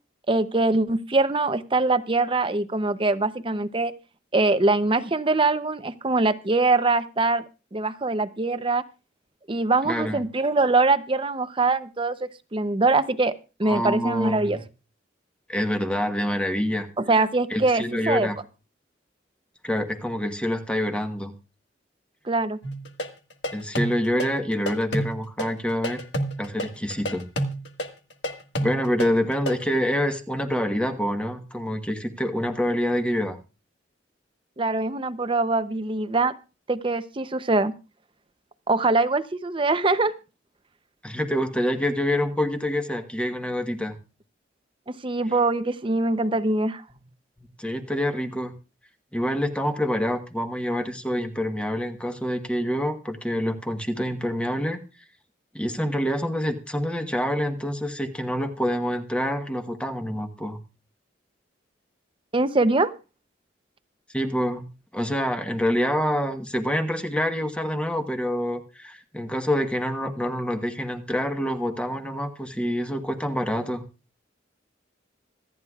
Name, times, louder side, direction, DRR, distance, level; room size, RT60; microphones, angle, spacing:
voice 1, 0.3-3.9 4.3-7.4 7.7-8.8 9.5-12.2 12.5-13.3 13.6-14.6 17.0-18.3 22.3-22.6 34.6-36.3 36.7-37.7 38.7-40.1 45.0-46.8 62.3-62.9, right 3 dB, 30° right, 11 dB, 0.7 m, -23 dB
voice 2, 9.8-10.2 13.6-14.6 15.5-16.9 17.5-18.4 19.6-21.3 23.5-26.0 26.4-27.2 28.6-33.4 41.0-44.0 47.4-48.5 49.1-54.8 55.5-60.6 64.1-64.7 64.9-73.8, equal, 5° left, 5 dB, 1.2 m, -26 dB
sound 1, 22.6-29.6, equal, 70° left, 1.7 m, -29 dB
26.0 x 9.4 x 2.4 m, 0.32 s
head